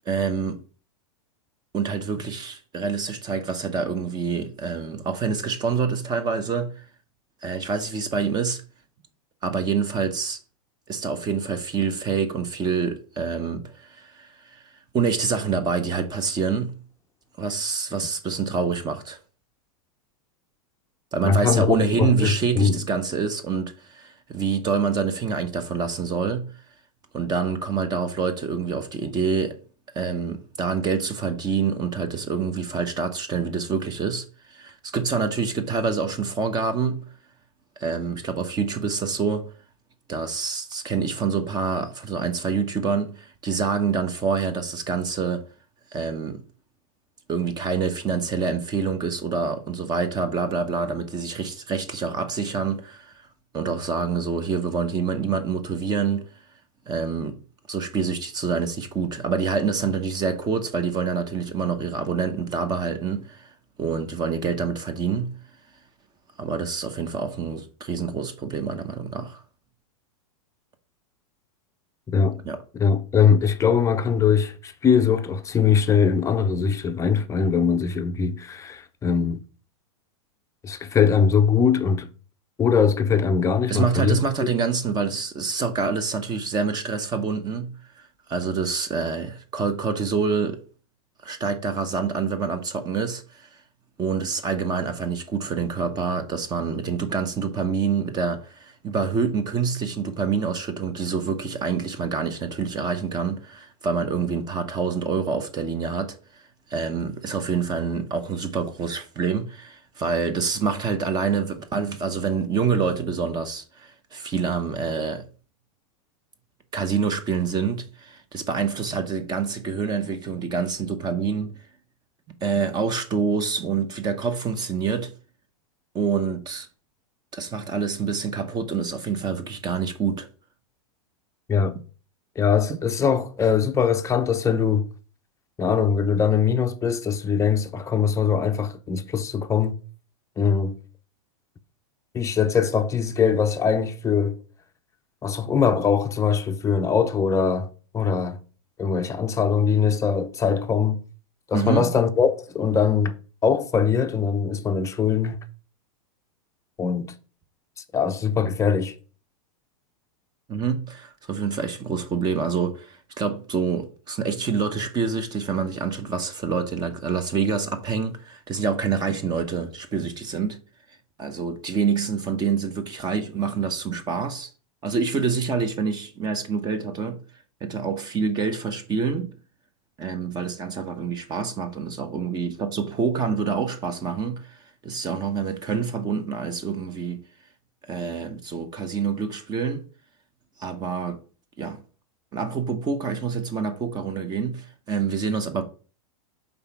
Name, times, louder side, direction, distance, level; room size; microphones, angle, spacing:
voice 1, 0.1-0.6 1.7-6.8 7.4-8.6 9.4-10.4 10.9-14.6 14.9-16.7 17.4-19.2 21.1-26.5 27.1-29.6 29.9-37.1 37.8-39.5 40.1-45.4 45.9-46.4 47.3-53.1 53.5-56.3 56.9-57.4 57.7-63.5 63.8-65.3 66.4-69.4 72.4-72.6 83.7-87.8 88.3-90.6 91.2-93.5 94.0-106.2 106.7-115.3 116.7-121.6 122.4-125.1 125.9-126.7 127.3-130.3 132.7-132.8 151.5-151.9 160.5-170.6 171.2-174.5 174.8-177.2 177.6-179.4 180.0-184.6 184.8-187.2 187.9-189.8 190.6-191.2 191.6-191.8 192.3-195.6, right 5 dB, 20° right, 0.8 m, -26 dB
voice 2, 21.2-22.8 72.1-72.4 72.7-79.4 80.6-82.1 82.6-84.2 131.5-131.8 132.4-134.9 135.6-139.8 140.4-140.8 142.1-144.4 145.2-147.7 147.9-148.4 148.8-151.0 151.5-153.2 153.4-155.4 156.8-157.1 157.9-158.9, left 6 dB, 15° left, 0.6 m, -21 dB
5.4 x 4.0 x 5.8 m
hypercardioid pair, 130°, 19 cm